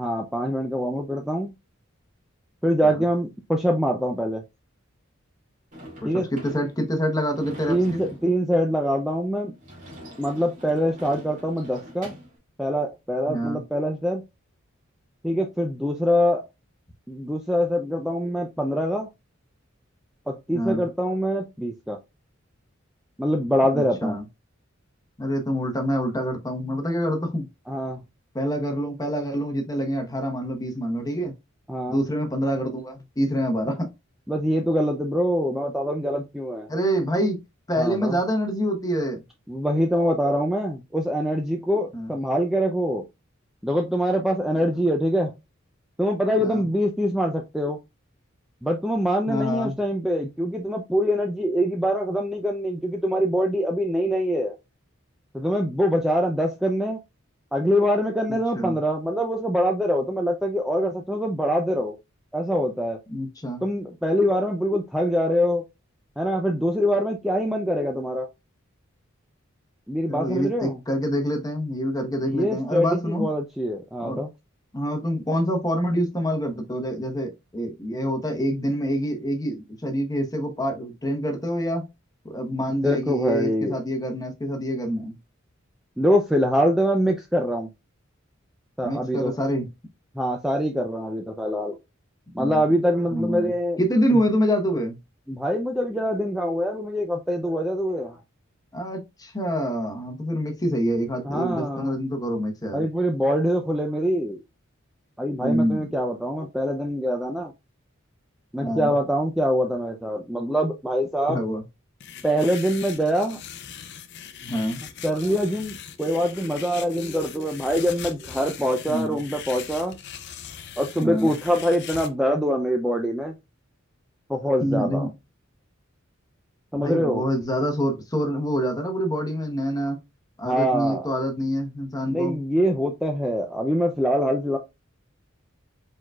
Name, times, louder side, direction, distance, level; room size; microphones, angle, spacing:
voice 1, 0.0-1.5 2.6-4.4 6.0-6.3 7.7-9.5 10.2-12.1 12.6-14.2 15.2-16.4 17.1-19.1 20.3-22.0 23.2-24.2 27.7-28.0 31.7-32.0 34.3-36.7 37.8-38.2 39.5-43.0 43.6-45.3 46.0-47.8 48.6-54.6 55.3-57.0 57.5-62.0 62.3-63.0 63.6-65.6 66.2-68.3 69.9-70.8 72.2-74.3 82.8-83.8 86.0-87.7 88.8-89.4 90.2-91.8 92.3-93.8 94.1-94.2 95.3-98.2 101.2-102.0 102.7-104.4 105.2-107.5 108.5-111.4 112.2-113.4 115.0-120.0 120.8-123.4 124.3-125.1 126.7-127.2 130.4-131.1 132.1-134.6, equal, ahead, 0.4 m, -24 dB
Sliding door / Slam, 5.7-12.4, equal, 40° right, 1.9 m, -44 dB
voice 2, 6.0-8.0 13.3-13.6 20.5-20.8 23.7-24.2 25.2-27.5 28.3-31.4 31.9-33.9 36.7-37.4 37.7-39.2 41.9-42.1 46.4-46.7 49.3-49.8 58.3-58.8 63.1-63.6 70.1-73.3 74.0-74.2 74.7-81.9 82.2-85.2 88.8-89.7 92.4-92.6 93.1-93.5 93.8-95.0 98.7-102.8 105.4-105.8 108.6-108.9 111.3-111.6 114.4-114.8 118.9-119.2 121.0-121.3 124.6-125.1 126.8-130.0 130.4-132.4, equal, 20° left, 1.0 m, -26 dB
sound 1, 112.0-122.1, left 8 dB, 55° left, 0.6 m, -40 dB
5.0 x 3.8 x 2.3 m
head